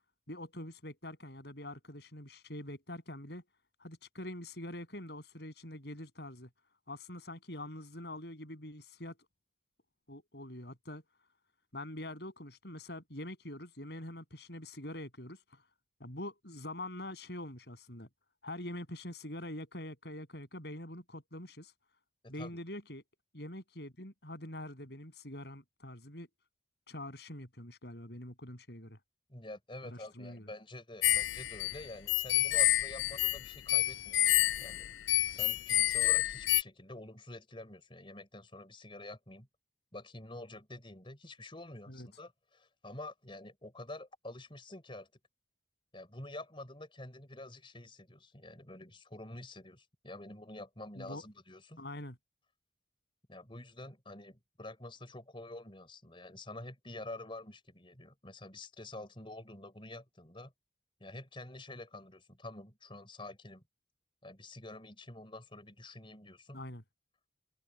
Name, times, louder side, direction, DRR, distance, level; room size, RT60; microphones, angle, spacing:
voice 1, 0.3-3.4 3.8-6.5 6.9-9.2 10.1-11.0 11.7-15.4 16.0-18.1 18.4-21.7 22.3-23.0 23.3-26.3 26.9-29.0 29.8-30.5 41.9-42.1 51.0-51.2 51.8-52.2 66.5-66.8, left 1 dB, 65° left, 7.7 m, -44 dB
voice 2, 22.2-22.6 29.3-34.2 34.6-34.9 35.3-39.5 39.9-45.1 45.9-51.8 53.3-60.5 61.0-63.6 64.2-66.6, left 2 dB, 30° left, 5.0 m, -48 dB
sound 1, 31.0-36.6, left 15 dB, 85° left, 0.4 m, -29 dB
open air
head